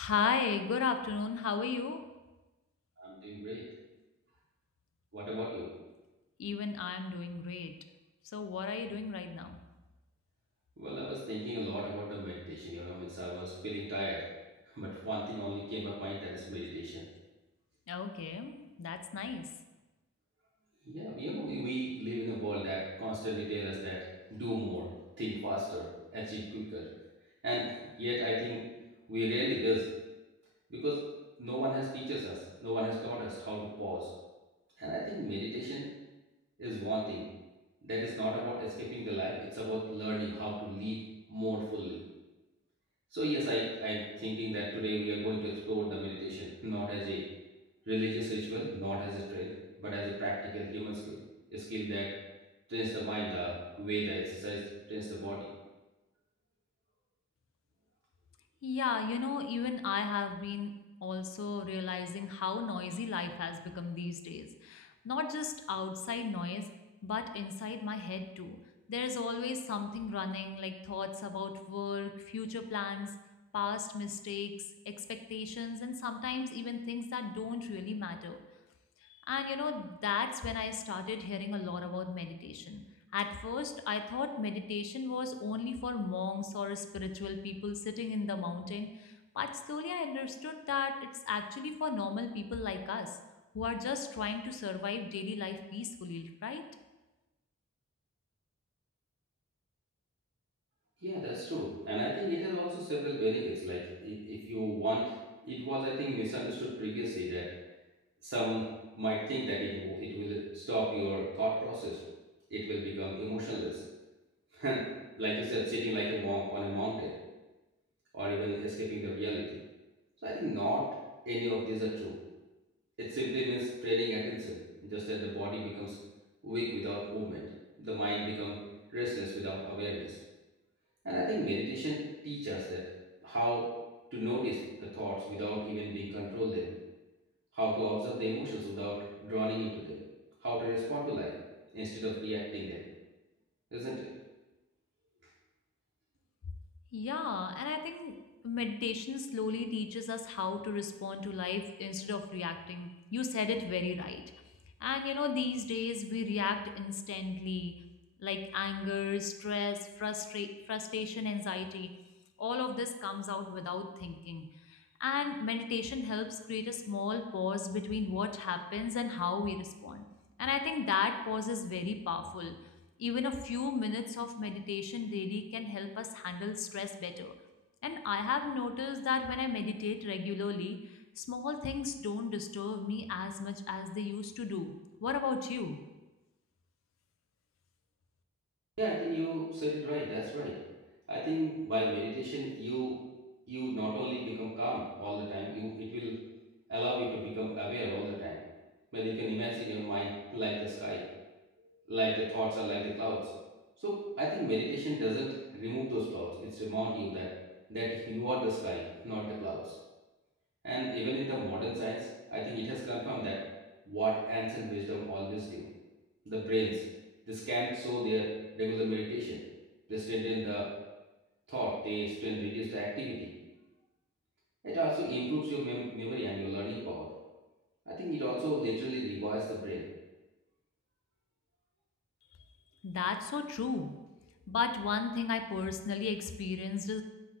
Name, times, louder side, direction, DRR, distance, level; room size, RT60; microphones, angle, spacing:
voice 1, 0.0-2.0 6.4-7.7 8.3-9.6 17.9-19.5 58.6-60.7 61.0-66.7 67.0-68.6 68.9-73.1 73.5-74.5 74.9-78.4 79.1-82.8 83.1-93.1 93.5-96.6 146.9-148.2 148.4-154.3 154.8-157.7 158.2-161.9 162.4-164.4 164.7-170.0 170.4-172.5 173.0-177.3 177.8-184.7 185.0-185.8 232.8-233.9 234.5-237.0, left 5 dB, 70° left, 9 dB, 0.3 m, -35 dB
voice 2, 3.0-3.6 5.1-5.7 10.8-14.2 14.7-17.0 20.8-24.0 24.3-24.9 25.2-26.9 27.4-28.6 29.1-29.9 30.7-31.0 31.4-34.1 34.8-35.9 36.6-37.2 37.8-41.0 41.3-42.0 43.1-47.2 47.9-51.2 51.5-52.1 52.7-55.5 101.0-105.1 105.4-107.5 108.2-108.7 108.9-112.0 112.5-113.8 114.5-114.9 115.2-117.1 118.1-119.6 120.2-120.9 121.3-122.2 123.0-126.0 126.4-127.4 127.8-128.6 128.9-130.2 131.0-132.8 133.2-133.7 134.1-136.7 137.5-140.0 140.4-141.3 141.7-142.8 143.7-144.1 188.8-190.6 191.1-193.0 193.5-196.2 196.7-198.4 198.9-201.0 201.6-203.3 203.8-207.3 207.7-209.8 210.6-213.4 213.9-215.6 216.3-216.8 217.3-219.4 219.9-220.7 221.5-223.3 224.6-227.1 227.9-229.9, equal, 60° right, -7 dB, 0.8 m, -35 dB
4.0 x 2.4 x 4.2 m, 1.1 s
head